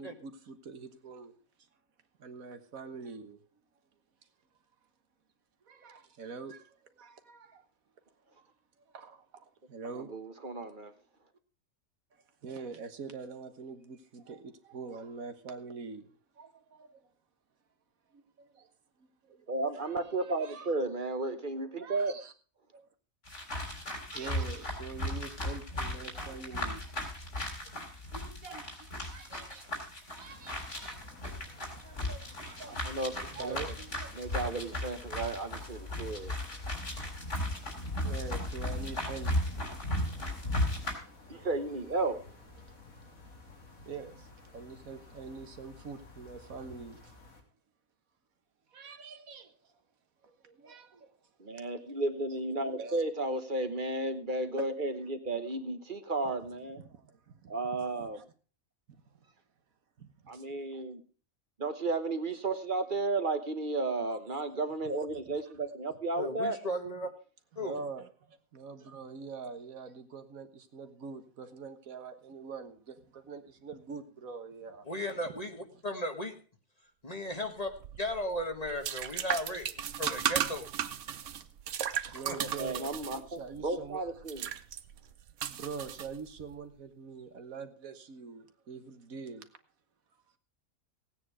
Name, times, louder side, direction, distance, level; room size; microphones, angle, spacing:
voice 1, 0.0-1.3 2.2-3.4 5.6-7.7 8.4-8.5 8.9-10.1 12.1-17.1 18.1-18.7 19.0-20.8 21.8-22.3 22.7-22.9 24.1-27.4 27.8-29.8 30.1-31.1 31.8-34.4 37.9-39.3 43.8-44.3 44.5-47.1 48.7-49.7 50.2-51.1 51.7-51.8 52.7-53.0 54.6-54.7 56.8-58.2 58.9-59.3 60.0-60.4 60.7-60.8 64.1-64.2 67.6-74.9 81.7-82.9 83.3-84.1 85.5-89.5, right 5 dB, 80° right, 1.7 m, -45 dB
voice 2, 9.9-10.9 19.5-22.1 32.7-33.6 34.1-36.3 41.3-42.2 51.4-56.8 57.5-58.2 60.3-61.0 61.6-66.6 82.3-84.5, right 2 dB, 40° right, 1.3 m, -33 dB
sound 1, 23.3-40.9, left 1 dB, 55° left, 4.0 m, -36 dB
sound 2, 30.3-47.4, left 3 dB, 80° left, 3.3 m, -52 dB
voice 3, 66.1-67.1 67.6-67.7 74.9-76.4 77.0-77.7 78.0-79.7 80.0-80.7 82.1-82.3, left 1 dB, 30° left, 1.6 m, -35 dB
sound 3, 77.7-86.5, right 9 dB, 65° right, 1.1 m, -36 dB
16.5 x 9.3 x 4.8 m
omnidirectional pair, 1.4 m